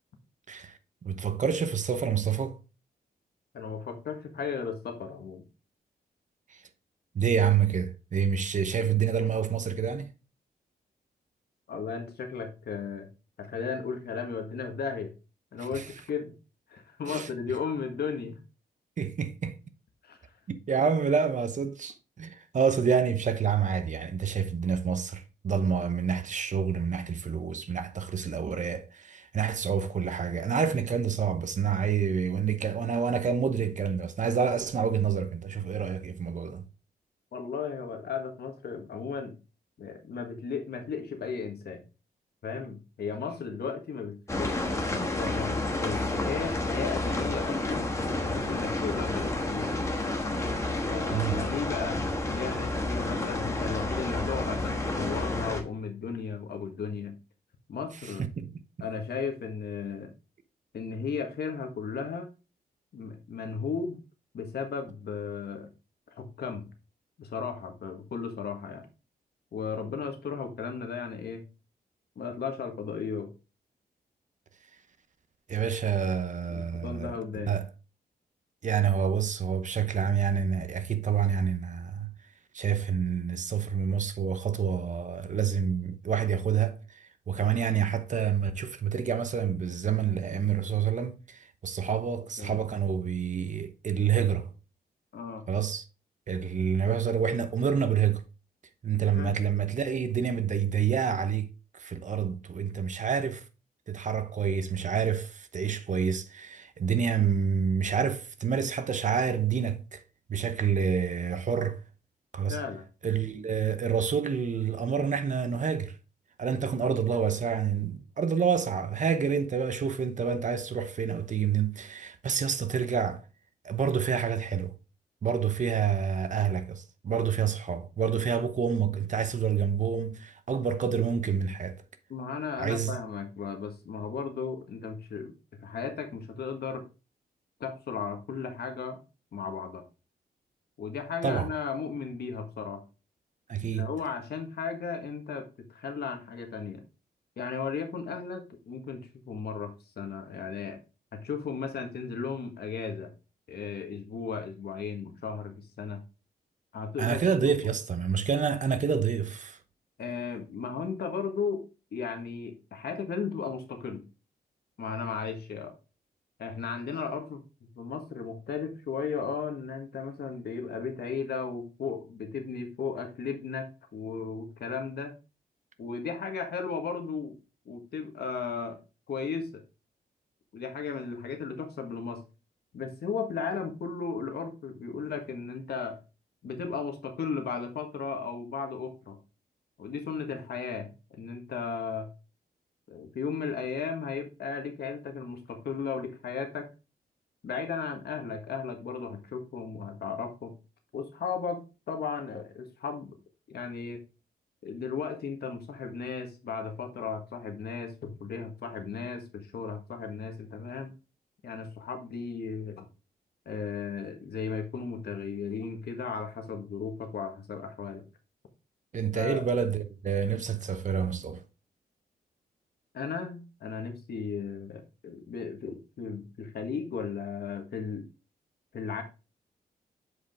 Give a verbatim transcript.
بتفكرش في السفر يا مصطفى؟ انا ما بفكرش في حاجه غير السفر عموما. ليه يا عم كده؟ ليه مش شايف الدنيا ضلمه قوي في مصر كده يعني؟ والله انت شكلك آه، هتخلينا نقول كلام يودينا في داهيه. انا ما قلتش كده. مصر دي ام الدنيا. يا عم لا، ما اقصدش. اقصد يعني بشكل عام عادي، يعني انت شايف الدنيا في مصر ضلمه من ناحيه الشغل، من ناحيه الفلوس، من ناحيه تخليص الاوراق، من ناحيه صعوبه في كل حاجه. انا عارف ان الكلام ده صعب، بس انا عايز وإن- وانا وانا كان مدرك الكلام ده، بس انا عايز اسمع وجهه نظرك انت. شوف ايه رايك ايه في الموضوع ده؟ والله هو القعده في مصر عموما ما بتليق ما تليقش باي انسان. فاهم؟ هي مصر دلوقتي ما بتساويش السفر او الحياه حياه اساسيه اصلا من الشغل. آه امم ليه بقى ليه هنبقى فيها مثلا احنا الوحيد اللي هتقعد تطورها وام الدنيا وابو الدنيا؟ مصر انا شايف ان ان هي خيرها كلها م- منهوب بسبب آه، حكامها. بصراحة ب- بكل صراحة يعني. وربنا يسترها وكلامنا ده يعني ايه، ما يطلعش على الفضائيات. يا باشا. الحيطان ده وداني. لا، يعني هو بص، هو بشكل عام يعني إن- اكيد طبعا يعني انا شايف ان السفر من مصر هو خطوه لازم الواحد ياخدها. وكمان يعني حتى لما تشوف، لما ترجع مثلا بالزمن لايام الرسول صلى الله عليه وسلم والصحابه الصحابه كانوا بالهجره. اه. خلاص. النبي صلى الله عليه وسلم واحنا امرنا بالهجره. انت لما مم. لما تلاقي الدنيا متضي- ضيقه عليك في الارض، وانت مش عارف تتحرك كويس، مش عارف تعيش كويس، الدنيا م- مش عارف تمارس حتى شعائر دينك بشكل آه، حر. خلاص. فعلا. ال- آه، الرسول امر ان احنا نهاجر. الم تكن ارض الله واسعه، يعني ارض الله واسعه، هاجر انت بقى. شوف انت بقى، انت عايز تروح فين او تيجي منين. بس يا اسطى ترجع برضه فيها حاجات حلوه، برضه فيها اهلك يا اسطى، برضه فيها صحاب، برضه فيها ابوك وامك، انت عايز تفضل جنبهم اكبر قدر ممكن من حياتك. ما انا انا عايز. فاهمك بقى، بس ما هو برضه انت مش في حياتك مش هتقدر تحصل على كل حاجة مع بعضها. ودي حاجة طبعا. انا مؤمن بيها بصراحة. ان اكيد. هو عشان حاجة انت بتتخلى عن حاجة تانية. يعني وليكن اهلك ممكن تشوفهم مرة في السنة، يعني هتشوفهم مثلا تنزل لهم اجازة آه، اسبوع اسبوعين شهر في السنة. انا هتقدر كده ضيف يا تشوفهم. اسطى، المشكله انا انا كده ضيف. آه، ما هو انت برضو يعني حياتك لازم تبقى مستقلة. ما انا معلش يعني. احنا عندنا العرف في مصر مختلف شوية، اه ان انت مثلا بيبقى بيت عيلة وفوق بتبني فوقك لابنك والكلام ده. ودي حاجة حلوة برضو وبتبقى كويسة. ودي حاجة من الحاجات اللي تحسب لمصر. بس هو في العالم كله العرف بيقول لك إن أنت بتبقى مستقل بعد فترة أو بعد أخرى. ودي سنة الحياة، إن أنت في يوم من الأيام هيبقى ليك عيلتك المستقلة وليك حياتك بعيدا عن أهلك. أهلك برضه هتشوفهم وهتعرفهم، وأصحابك طبعا أصحاب يعني. دلوقتي انت مصاحب ناس، بعد فترة هتصاحب ناس في الكلية، هتصاحب ناس في الشغل، هتصاحب ناس. انت فاهم؟ يعني الصحاب دي آه زي ما يكونوا متغيرين كده على حسب ظروفك وعلى حسب أحوالك. انت ايه البلد اللي نفسك تسافرها يا مصطفى؟ أنا أنا نفسي آه، ب- في في- في الخليج ولا في ال- في العالم.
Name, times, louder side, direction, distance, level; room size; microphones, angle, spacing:
voice 1, 0.5-2.6 6.5-6.6 7.1-10.1 15.7-15.9 17.1-17.3 19.0-19.6 20.7-36.6 51.1-51.4 58.0-58.5 75.5-77.7 78.6-82.1 82.5-94.5 95.5-95.8 96.3-98.2 98.8-101.5 101.7-103.4 103.9-110.0 110.3-111.8 112.3-112.6 113.0-115.9 116.4-123.2 123.6-124.7 125.2-131.8 132.6-133.0 141.2-141.5 143.5-143.9 157.0-159.6 218.9-221.4, right 7 dB, 50° right, 0.9 m, -28 dB
voice 2, 3.5-5.4 11.7-13.1 13.4-15.1 15.5-16.3 16.7-18.4 20.0-20.2 37.3-39.3 39.8-41.8 42.4-44.6 45.1-47.9 48.2-49.8 50.9-57.2 57.7-58.2 58.8-60.1 60.7-62.3 62.9-64.0 64.3-65.7 66.1-66.7 67.2-68.9 69.5-71.4 72.1-73.3 76.5-77.6 91.9-92.6 95.1-95.4 99.1-99.3 112.5-112.8 132.1-135.3 135.6-136.8 137.6-139.0 139.3-139.8 140.8-142.8 143.7-146.8 147.4-150.8 151.1-153.1 153.5-156.0 156.7-157.5 160.0-164.0 164.8-165.7 166.4-167.4 167.7-175.1 175.8-177.4 177.6-178.8 179.1-179.5 180.5-182.2 182.7-186.0 186.4-189.2 189.8-192.1 192.9-196.7 197.4-200.5 200.9-203.1 203.5-204.0 204.6-210.9 211.4-212.9 213.4-218.0 219.1-219.4 222.9-228.1 228.7-229.0, left 6 dB, 75° left, 1.6 m, -35 dB
sound 1, 44.3-55.6, left 2 dB, 20° left, 1.3 m, -30 dB
8.0 x 5.0 x 3.5 m
wide cardioid pair, 125°, 16 cm